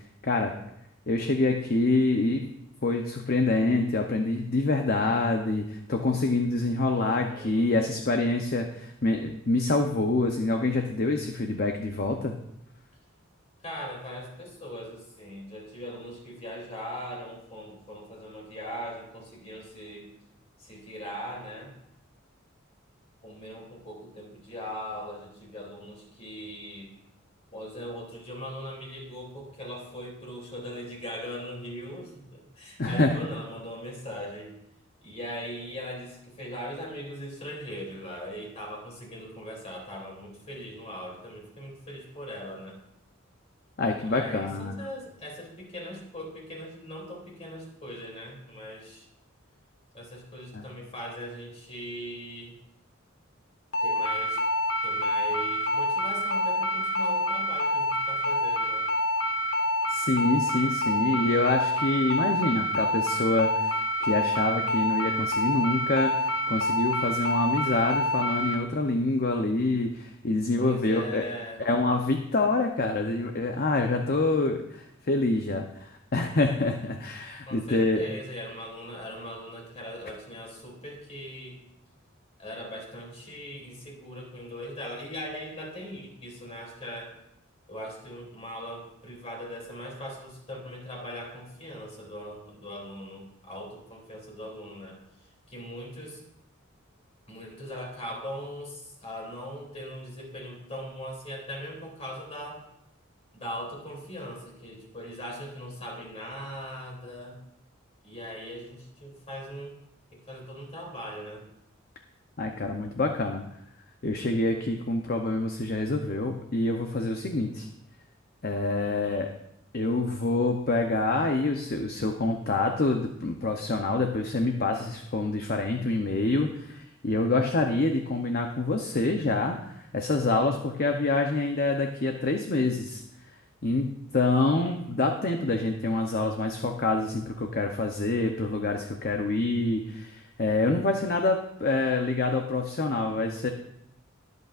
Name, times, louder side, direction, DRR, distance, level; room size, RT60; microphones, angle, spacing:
voice 1, 0.2-0.5 1.1-2.5 2.8-12.4 32.8-33.2 43.8-44.7 50.5-50.6 59.9-71.2 71.6-78.0 112.4-113.4 114.0-117.7 118.4-119.3 119.7-133.0 133.6-143.5, left 2 dB, 45° left, 4 dB, 0.8 m, -26 dB
voice 2, 6.9-7.8 13.6-20.1 20.6-21.7 23.2-26.9 27.5-34.5 35.0-42.8 44.0-49.1 49.9-52.6 53.8-54.4 54.8-58.9 70.6-71.6 77.5-81.6 82.4-87.1 87.7-95.0 95.5-96.2 97.3-102.6 103.3-107.4 108.0-109.8 110.1-111.4 118.8-119.3 134.5-134.8, equal, 30° left, -1 dB, 3.0 m, -40 dB
sound 1, 53.7-68.5, left 1 dB, 75° left, 1.7 m, -27 dB
21.5 x 8.2 x 2.5 m, 0.78 s
head